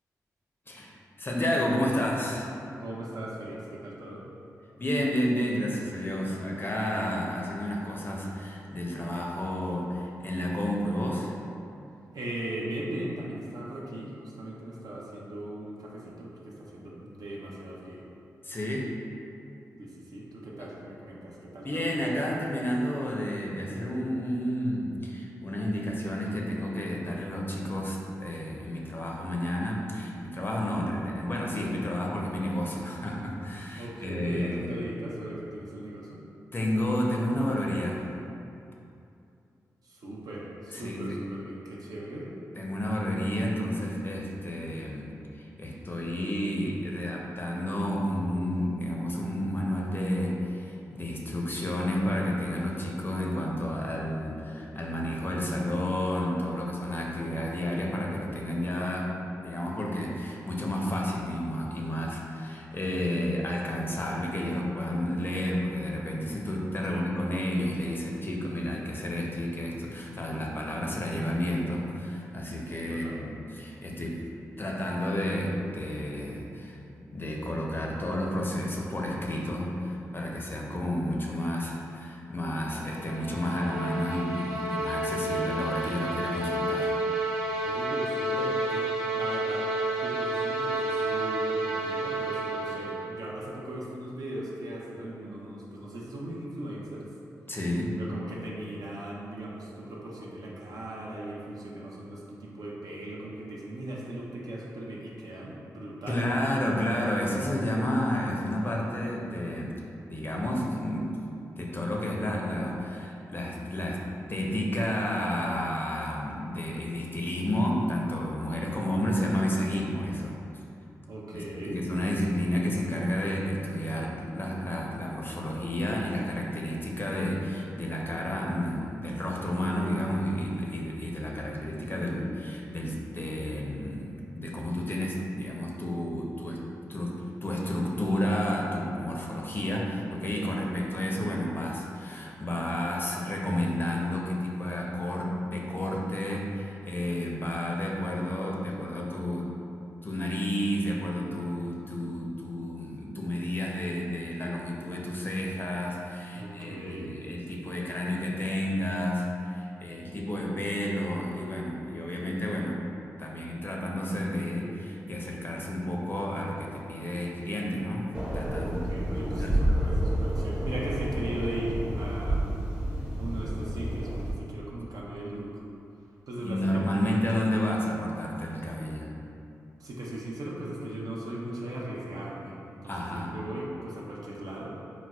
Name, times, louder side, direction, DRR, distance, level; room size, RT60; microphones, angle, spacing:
voice 1, 0.7-2.5 4.8-11.3 18.4-18.9 21.6-34.8 36.5-38.1 40.7-41.1 42.6-45.1 45.4-59.1 59.4-74.2 74.6-76.8 77.1-87.0 97.5-98.0 106.1-109.7 110.1-111.1 111.6-114.0 114.3-120.4 121.3-136.6 136.9-137.1 137.4-149.5 150.0-162.8 163.2-168.9 169.4-169.6 176.4-179.1 182.8-183.3, left 1 dB, 35° left, -1 dB, 0.5 m, -31 dB
voice 2, 2.8-4.2 12.1-18.0 19.8-21.9 33.7-36.2 39.8-42.3 66.9-67.1 72.9-73.3 87.6-89.7 90.0-97.1 98.0-106.3 121.1-121.8 156.3-157.2 168.5-172.5 173.2-175.6 176.3-177.1 179.8-184.8, right 1 dB, 70° right, -4 dB, 0.5 m, -38 dB
sound 1, 82.6-93.2, right 1 dB, 85° right, 1.1 m, -30 dB
sound 2, 168.1-174.3, right 1 dB, 15° right, 0.6 m, -29 dB
4.1 x 2.0 x 2.3 m, 2.7 s
supercardioid pair, 45°, 7 cm